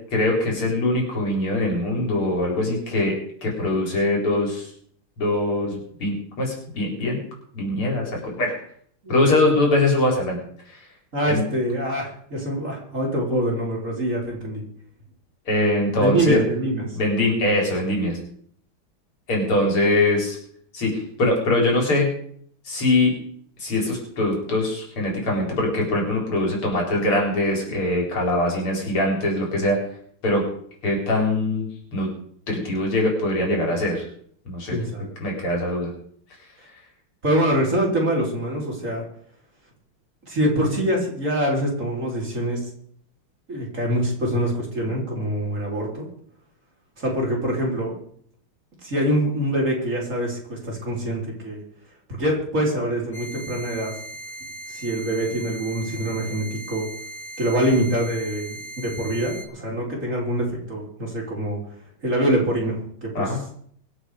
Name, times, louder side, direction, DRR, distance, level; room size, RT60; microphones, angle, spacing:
voice 1, 0.1-3.1 3.4-4.7 5.2-7.2 7.5-8.5 9.1-10.4 10.7-10.8 11.2-11.4 15.5-16.4 16.9-18.2 19.3-20.4 20.7-22.1 22.7-23.1 23.6-29.8 30.2-30.4 30.8-32.1 32.5-34.1 34.5-34.8 35.2-35.9 63.2-63.4, left 2 dB, 90° left, 0 dB, 5.1 m, -22 dB
voice 2, 11.1-14.6 16.0-16.8 34.7-35.1 37.2-39.0 40.2-42.7 43.5-46.1 47.0-48.0 48.8-51.6 52.1-53.9 54.7-56.9 57.4-61.6 62.0-63.3, right 1 dB, 35° right, -2 dB, 4.3 m, -24 dB
sound 1, 53.1-59.5, right 1 dB, 70° left, 3.6 m, -38 dB
24.0 x 8.2 x 5.0 m, 0.62 s
omnidirectional pair, 2.3 m